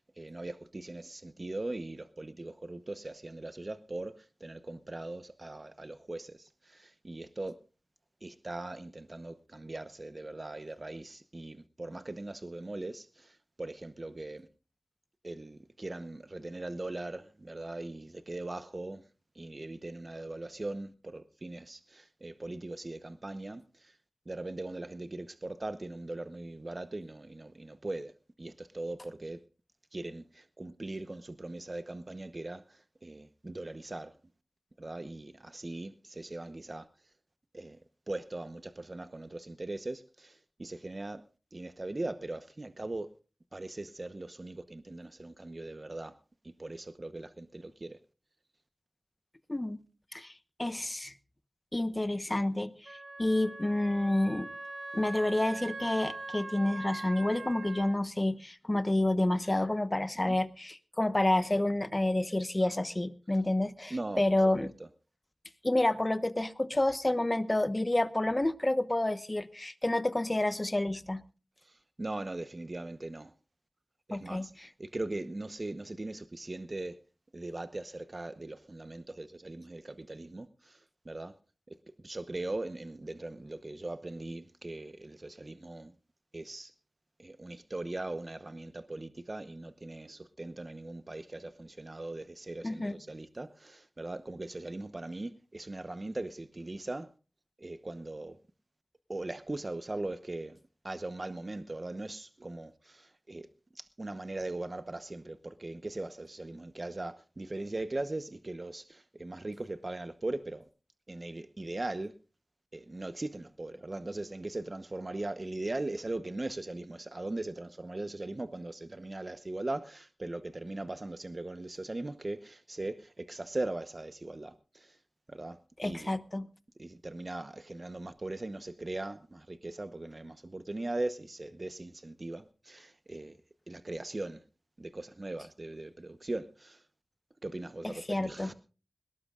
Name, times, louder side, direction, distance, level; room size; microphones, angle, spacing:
voice 1, 0.2-4.1 4.4-7.6 8.2-13.3 13.6-14.5 15.2-19.0 19.4-23.6 24.3-28.1 28.4-29.4 29.9-32.6 33.0-34.1 34.8-36.9 37.5-37.8 38.1-41.2 41.5-43.1 43.5-46.1 46.6-48.0 60.1-60.4 63.9-64.9 72.0-73.3 74.1-74.5 74.8-77.0 77.3-80.8 81.1-81.3 81.7-81.8 82.0-85.9 86.3-86.7 87.2-97.1 97.6-98.4 99.1-100.6 100.8-103.5 103.8-110.6 111.1-112.1 112.7-124.9 125.3-125.6 125.8-126.1 126.8-133.4 133.7-134.4 134.8-136.8 137.4-138.5, right 2 dB, 50° right, 0.9 m, -40 dB
voice 2, 49.5-49.8 50.1-50.3 50.6-51.1 51.7-52.9 53.2-54.5 54.9-64.7 65.6-71.2 74.1-74.7 92.6-93.0 125.8-126.5 137.8-138.5, left 1 dB, 35° left, 1.1 m, -29 dB
Wind instrument woodwind instrument, 52.8-58.0, right 2 dB, 75° right, 2.4 m, -42 dB
21.0 x 18.5 x 2.4 m
cardioid pair, 40°, 0 cm